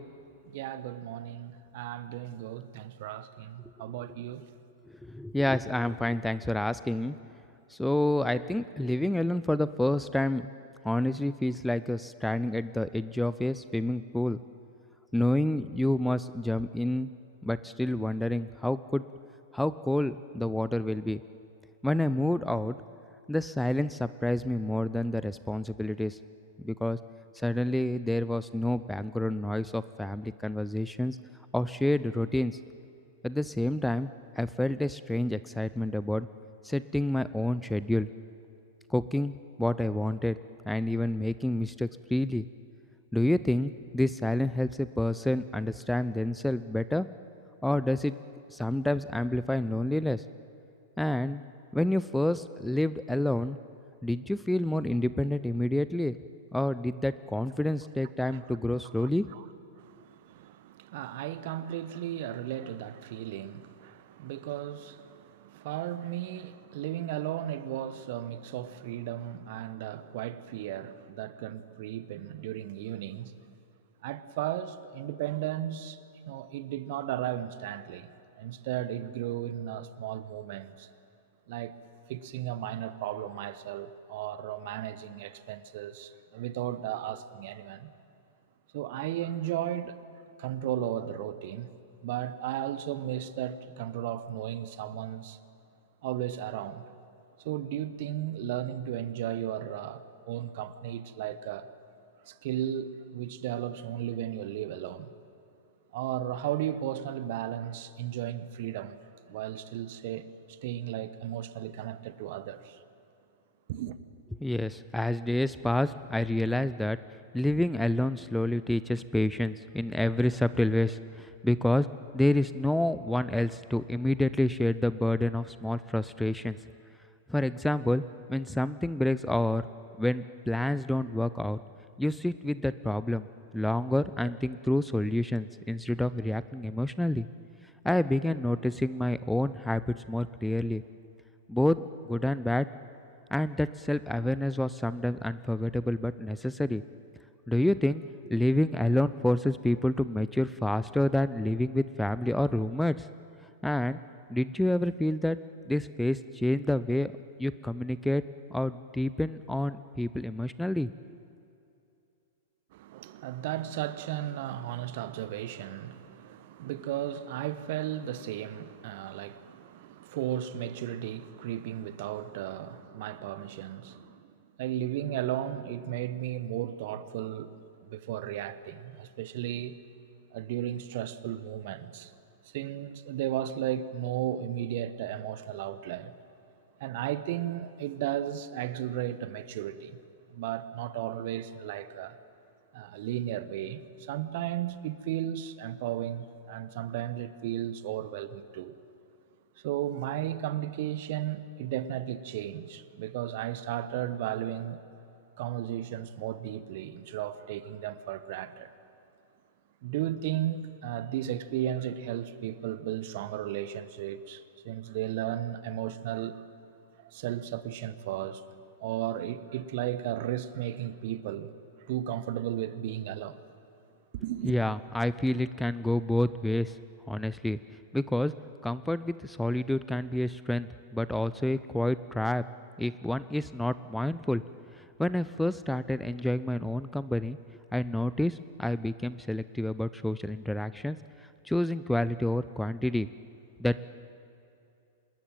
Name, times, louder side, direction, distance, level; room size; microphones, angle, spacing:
voice 1, 0.4-4.4 58.3-58.6 58.8-59.4 59.8-73.3 74.0-76.0 76.3-78.1 78.4-80.9 81.5-81.7 82.1-87.9 88.7-90.0 90.4-91.7 92.0-95.4 96.0-96.8 97.4-101.7 102.2-105.1 105.9-109.0 109.3-112.8 113.7-114.0 162.7-174.3 174.6-177.5 177.8-179.8 180.3-182.1 182.4-186.1 186.8-190.0 190.3-192.2 192.7-198.7 199.6-204.8 205.4-208.7 209.8-216.4 217.0-218.4 218.8-221.5 221.9-223.4 224.1-224.5, right 12 dB, 50° right, 1.2 m, -35 dB
voice 2, 5.0-7.2 7.7-10.4 10.8-14.4 15.1-17.1 17.4-19.0 19.5-21.2 21.8-22.8 23.3-26.2 26.6-27.0 27.3-31.2 31.5-32.6 33.2-34.1 34.4-36.3 36.6-38.1 38.9-39.3 39.6-40.4 40.7-42.4 43.1-47.1 47.6-48.1 48.5-50.2 51.0-51.4 51.7-53.6 54.0-56.1 56.5-59.3 114.4-117.0 117.3-121.9 122.1-126.6 127.3-128.0 128.3-129.6 130.0-131.6 132.0-133.2 133.5-137.3 137.8-140.8 141.5-142.7 143.3-146.8 147.5-153.1 153.6-154.0 154.3-155.4 155.7-157.1 157.4-158.2 158.5-160.9 224.4-226.8 227.1-227.6 227.9-228.3 228.6-232.4 232.8-234.4 234.8-237.4 237.7-241.0 241.4-243.1 243.6-243.8, left 1 dB, 5° left, 0.6 m, -28 dB
25.5 x 21.0 x 9.1 m
figure-of-eight pair, 100°, 0 cm